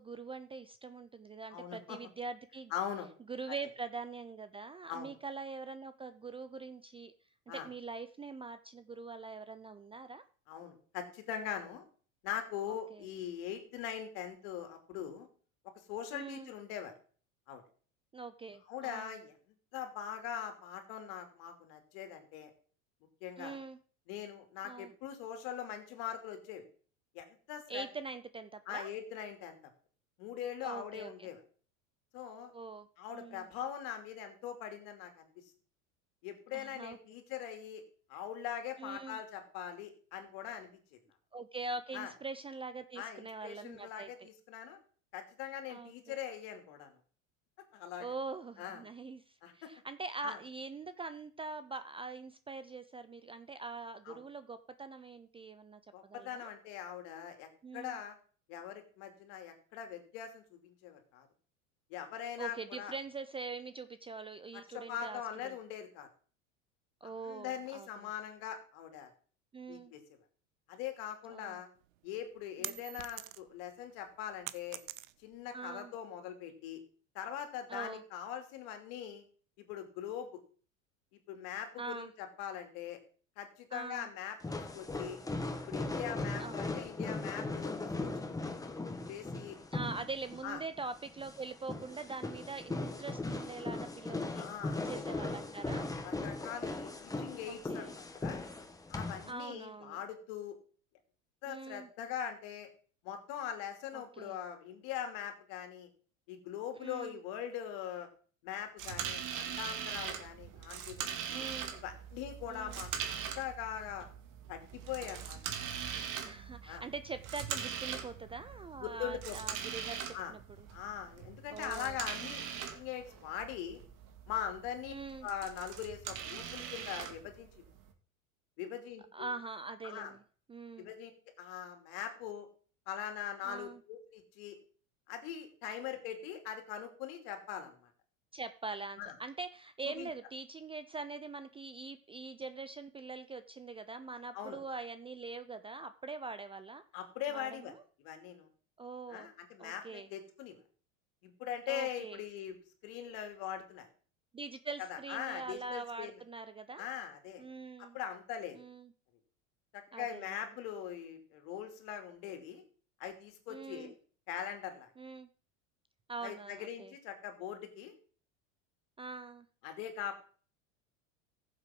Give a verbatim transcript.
గురువంటే ఇష్టముంటుంది గదా! అంటే అవును. ప్రతి విద్యార్థికి అవును. గురువే అదే. ప్రాధాన్యం గదా! అవును. మీకలా ఎవరన్నా ఒక గురువు గురించి అంటే ఆ! మీ లైఫ్‌నే మార్చిన గురువు అలా ఎవరన్నా ఉన్నారా? అవును. ఖచ్చితంగాను. నాకు ఓకే. ఈ ఎయిత్, నైన్, టెన్త్ అప్పుడు ఒక సోషల్ హ్మ్. టీచర్ ఉండేవారు ఆవిడ. ఓకే. ఆవిడ ఆ! ఎంత బాగా ఆ పాఠం నాకు మాకు నచ్చేదంటే, ముఖ్యంగా హ్మ్. నేను ఆ! నాకెప్పుడూ సోషల్‌లో మంచి మార్కులొచ్చేవి. ఎంత శ్రద్ ఎయిత్, నైన్త్, టెన్త్ ఆ! అప్పుడా? ఎయిత్, నైన్, టెన్త్ అప్పుడు. మూడు ఏళ్ళు ఓకే. ఆవిడే ఓకే. ఉండేవారు. సో, ఓహ్! ఆవిడ హ్మ్. ప్రభావం నా మీద ఎంతో పడిందని నాకనిపిస్తుంది. ఎప్పుడైనా నేను ఓకే. టీచర్ అయ్యి, ఆవిడలాగే హ్మ్. పాఠాలు చెప్పాలి అని కూడా అనిపించేది నాకు. ఓకే. ఒక ఆ! ఇన్‌స్పిరేషన్ లాగా ఆ! ఇన్‌స్పిరేషన్ తీసుకునేవాళ్ళనమాట లాగే అయితే. తీసుకున్నాను. ఖచ్చితంగా నేను ఓకే. టీచరే అయ్యాను కూడాను. అలాగా. ఓహ్! ఆ! నైస్. అంటే ఆ! ఆహ్, ఎందుకంత బా ఆహ్, ఇన్‌స్పైర్ చేసారు మీరు? అంటే ఆ అవును. గురువులో గొప్పతనం ఏంటి? ఏమన్నా చెప్పగలరా? గొప్పతనం అంటే ఆవిడ ఎక్కడ హ్మ్. ఎవరి మధ్యన ఎక్కడ వ్యత్యాసం చూపించేవారు కాదు. ఎవరైనా ఓకే. కూడా డిఫరెన్సెస్ ఏమి చూపించేవాళ్ళు ఈ స్టూడెంట్, ఆ పక్షపాతం అనేది స్టూడెంట్. ఉండేది కాదు. ఓహ్! అందరినీ ఓకే. సమానంగా ఆవిడ హ్మ్. ట్రీట్ చేసేవారు. అదే కాకుండా ఓహ్! ఏ ఇప్పుడు హ్మ్. ఏదైనా సు లెసన్ చెప్పాలంటే చిన్న ఆ! కథతో మొదలుపెట్టి, తర్వాత ఓహ్! దానికి కావాల్సినవన్నీ ఇప్పుడు గ్లోబ్ ఇప్పుడు మ్యాప్ ఆ! గురించి చెప్పాలంటే ఆ! ఖచ్చితంగా ఆ మ్యాప్ తీసుకొచ్చి, ఇప్పుడు ఇండియా మ్యాప్ అంటే ఆ! ఇండియా మ్యాప్ చూపిస్తుంది. చేసి ఆ! అదేలే ఆ! ముందే టాపిక్‌లోకెళ్ళిపోకుండా దాని మీద ఇంట్రెస్ట్ ఉండేలాగా పిల్లల్ని ఆ! అది. చేసేవాళ్ళంటారా? రకరకాల ఈ టీచింగ్ ఎయిడ్స్ ఓకే. అంటాం కదా! అవన్నీ అవునవును. వాడుతూ ఎంత హ్మ్. శ్రద్ధగా అంటే మొత్తం ఆ లెసన్ ఓకే. ఇప్పుడు ఆహ్, ఇండియా మ్యాప్ గాని, ఈ గ్లోబ్‌లో ఈ హ్మ్. వరల్డ్ మ్యాప్ గాని, ఖండాంతరాలు గాని, కాంటినెంట్స్ హ్మ్. ఇవన్నీ కూడా హ్మ్. మాకు చక్కగా పట్టిపోయాయన్నమాట మాకు. ఆ! అంటే చెప్తే అట్లా గుర్తుండిపోతదా? ఆహ్, ఆ గుర్తుండిపోతుంది. గురువుగారు ఆ! చెప్పినప్పుడు? ఆ! ఎందుకంటే ఓహ్! అలాగా అన్ని టీచింగ్ ఎయిడ్స్ వాడి మా అందరినీ హ్మ్. ఆహ్, నలుగురేసి ఒక గ్రూపుల కింద విభజించి విభజించి ఆహా! ఆ! అదేలెండి. హ్మ్. విభజించి ఆ మ్యాపు పలానా ఆ! నాలుగు క్లూస్‌లిచ్చి, అది టైమర్ పెట్టి అది కనుక్కొని చెప్పాలనమాట. చెప్పాలి ఆ! ఆన్సర్. అంటే ఏం లేదు చూపించాలి. టీచింగ్ ఎయిడ్స్ అనేది మనకి ఈ ఈ జనరేషన్ పిల్లలకి వచ్చింది గదా! అవును. మనప్పుడు అయన్నీ లేవు గదా! అప్పుడే వాడేవాళ్ళా అప్పుడే వాడడము? వాడేవారు ఇవన్నీను. ఆ! ఓహ్! అంటే ఓకే. మ్యాప్‌ని తెచ్చుకునేవారు. ఇప్పుడంటే ఓకే. ఇప్పుడు ఈ స్క్రీన్‌లవి వాడుతున్నారు డిజిటల్ కదా! ఆ! స్క్రీన్‌లు అలా డిజిటల్ స్క్రీన్. వాడుతున్నారు గదా! ఆ! అదే. హ్మ్. అప్పుడు అంత లేదు. హ్మ్. అది. చక్కగా ఈ అదేలెండి. మ్యాప్‌లు ఈ రోల్స్‌లాగా ఉండేవి. అవి తీసుకొచ్చి హ్మ్. క్యాలెండర్‌లాగా హ్మ్. అవి అవునా! ఓకే. తగిలించి చక్కగా బోర్డ్‌కి ఆ! అదే కా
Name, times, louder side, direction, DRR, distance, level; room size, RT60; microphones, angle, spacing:
voice 1, 0.0-2.7 3.3-7.1 7.5-10.2 12.7-13.1 16.1-16.5 18.1-19.1 23.4-23.8 24.6-24.9 27.7-28.9 30.6-31.3 32.5-33.5 36.5-37.0 38.8-39.2 41.3-44.3 45.7-46.2 48.0-55.8 56.1-56.5 57.6-58.0 62.4-65.6 67.0-68.1 69.5-69.9 71.3-71.6 72.6-72.8 75.5-75.9 77.7-78.0 81.8-82.1 83.7-84.1 86.4-86.5 89.7-94.5 94.8-95.9 97.5-97.9 99.3-100.0 101.5-101.9 103.9-104.4 106.8-107.2 111.3-111.7 112.5-112.8 116.2-120.7 121.5-122.0 124.9-125.3 129.1-130.2 130.5-130.9 133.4-133.8 138.3-146.8 147.3-147.7 148.8-149.3 149.6-150.1 151.7-152.2 154.3-156.9 157.4-158.0 158.5-158.9 159.9-160.3 163.5-163.9 165.0-165.3 166.1-166.9 169.0-169.5, right 3 dB, 15° right, 12 dB, 0.4 m, -43 dB
voice 2, 1.5-2.0 2.7-3.1 4.9-5.1 7.5-7.7 10.5-11.8 12.2-15.3 15.9-16.9 17.5-17.6 18.7-19.3 19.7-22.5 23.2-23.6 24.1-26.6 27.1-27.9 28.7-29.6 30.2-31.4 32.1-32.5 33.0-35.4 36.2-37.8 38.1-40.7 41.9-42.1 43.0-44.8 45.1-46.9 47.7-48.1 48.6-48.8 49.4-49.7 50.2-50.4 54.1-54.2 55.9-58.2 58.5-61.3 61.9-62.9 64.5-66.1 67.0-69.1 69.7-70.0 70.7-71.7 72.0-74.8 75.2-76.8 77.1-79.2 79.6-80.4 81.3-83.0 83.4-85.2 85.7-88.1 89.1-89.6 90.4-90.6 94.3-94.9 96.0-98.4 98.9-100.5 101.4-102.7 103.0-105.9 106.3-108.1 108.4-111.4 111.8-112.9 113.4-114.1 114.5-115.4 115.8-116.1 116.7-116.8 118.8-119.4 120.1-120.3 120.7-123.8 124.3-124.9 125.2-127.7 128.6-129.3 129.9-130.1 130.8-131.1 131.4-132.5 132.9-134.6 135.1-137.9 139.0-139.1 139.8-140.1 144.3-144.6 146.9-147.7 148.0-148.5 149.1-150.6 151.2-152.5 152.8-153.9 154.9-156.2 156.8-157.4 157.8-158.6 159.7-162.6 163.0-163.9 164.3-164.9 166.2-168.0 169.6-170.2, left 9 dB, 60° left, 5 dB, 2.8 m, -42 dB
sound 1, 71.8-73.6 74.0-75.5, right 15 dB, 85° right, 0.8 m, -44 dB
sound 2, 84.4-99.3, left 2 dB, 10° left, 1.3 m, -39 dB
sound 3, 108.8-127.9, right 8 dB, 55° right, 2.0 m, -42 dB
15.0 x 7.5 x 3.8 m, 0.42 s
supercardioid pair, 110°, 39 cm